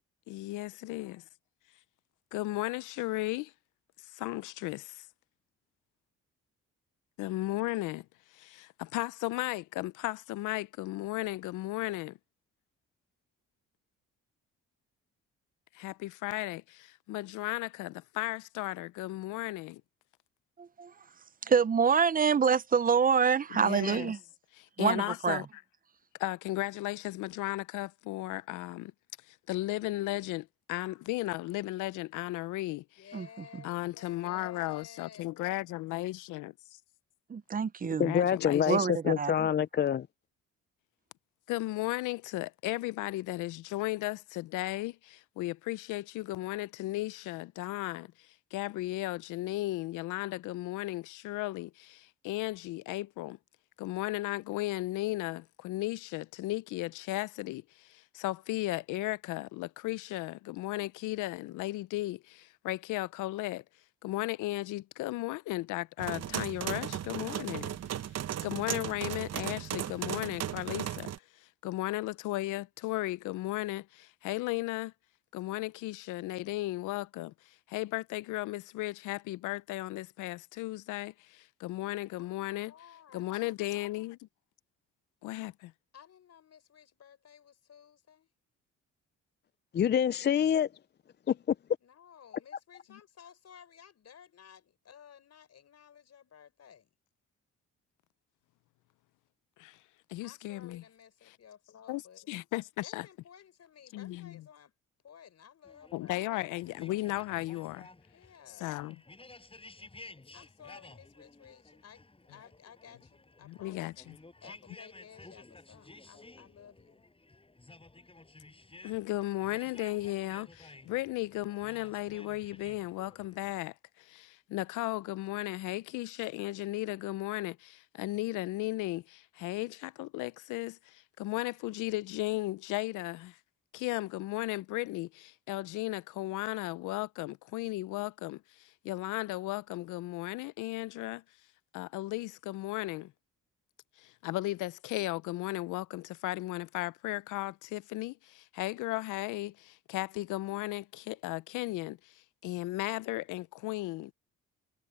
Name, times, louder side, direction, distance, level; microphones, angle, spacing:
voice 1, 0.3-1.2 2.3-3.5 4.0-4.9 7.2-8.1 8.3-12.2 15.7-19.8 23.5-24.1 24.5-25.6 26.2-28.9 29.3-33.0 33.6-36.5 38.0-38.9 41.5-48.1 48.5-53.4 53.8-63.6 64.0-67.7 68.4-71.1 71.4-74.9 75.3-82.7 83.1-84.2 85.2-85.7 92.9-93.0 99.6-99.8 100.1-100.8 101.3-101.4 101.9-102.0 102.3-103.1 103.9-104.4 105.9-107.9 108.6-109.0 113.5-114.2 118.8-133.4 133.7-141.2 141.7-143.1 144.0-152.1 152.4-154.1, left 18 dB, 90° left, 0.5 m, -35 dB
voice 2, 20.6-20.9 21.5-24.2 24.8-25.4 33.1-33.3 37.3-38.1 38.7-39.5, right 6 dB, 30° right, 0.6 m, -26 dB
voice 3, 33.0-35.6 82.2-83.3 85.9-88.3 91.8-96.9 100.2-102.3 102.8-104.8 105.0-106.6 108.1-108.7 110.3-112.0 112.3-113.9 114.4-117.1, left 8 dB, 60° left, 6.2 m, -55 dB
voice 4, 38.0-40.1 89.7-90.7 91.3-91.4, left 8 dB, 35° left, 0.4 m, -26 dB
sound 1, 66.0-71.2, right 10 dB, 55° right, 1.0 m, -36 dB
sound 2, 105.6-123.6, left 2 dB, 20° left, 6.7 m, -54 dB
cardioid pair, 90°, 30 cm